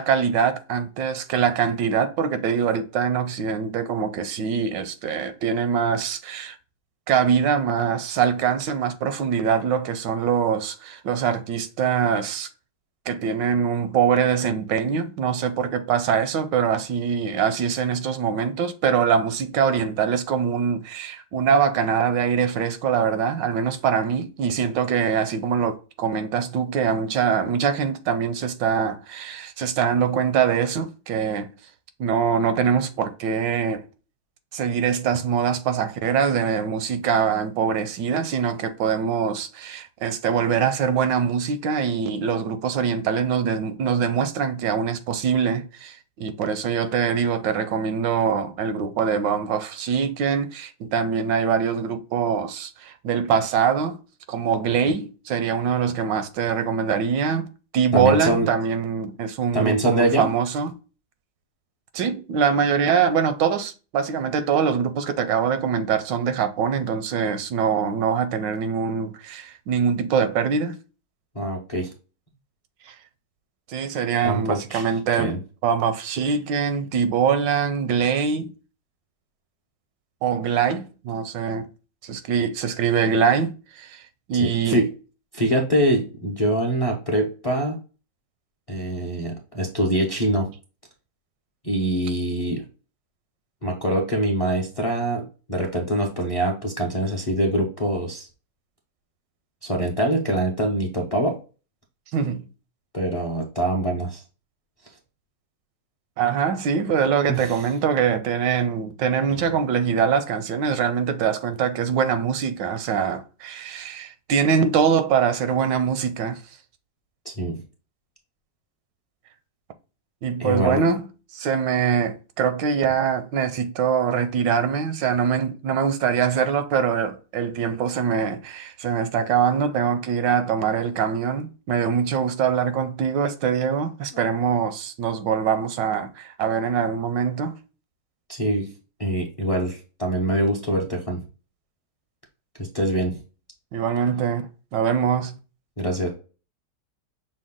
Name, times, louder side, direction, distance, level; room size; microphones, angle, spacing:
voice 1, 0.0-6.6 7.1-12.5 13.1-31.5 32.0-33.8 34.5-54.0 54.3-57.5 57.7-60.7 61.9-70.8 72.9-73.0 73.7-78.5 80.2-81.7 82.0-84.0 84.3-84.9 102.1-102.5 106.2-116.4 120.2-121.1 121.3-137.6 143.7-145.4, right 7 dB, 85° right, 1.3 m, -23 dB
voice 2, 57.9-58.5 59.5-60.3 71.3-71.9 74.2-74.8 75.2-75.4 84.4-84.9 85.3-87.8 88.7-90.5 91.6-92.6 93.6-98.3 99.6-101.4 102.9-104.2 107.3-107.6 117.2-117.6 120.4-120.8 138.3-138.7 139.0-141.2 142.6-143.2 145.8-146.1, right 1 dB, 35° left, 0.5 m, -24 dB
6.2 x 2.2 x 3.7 m
omnidirectional pair, 1.9 m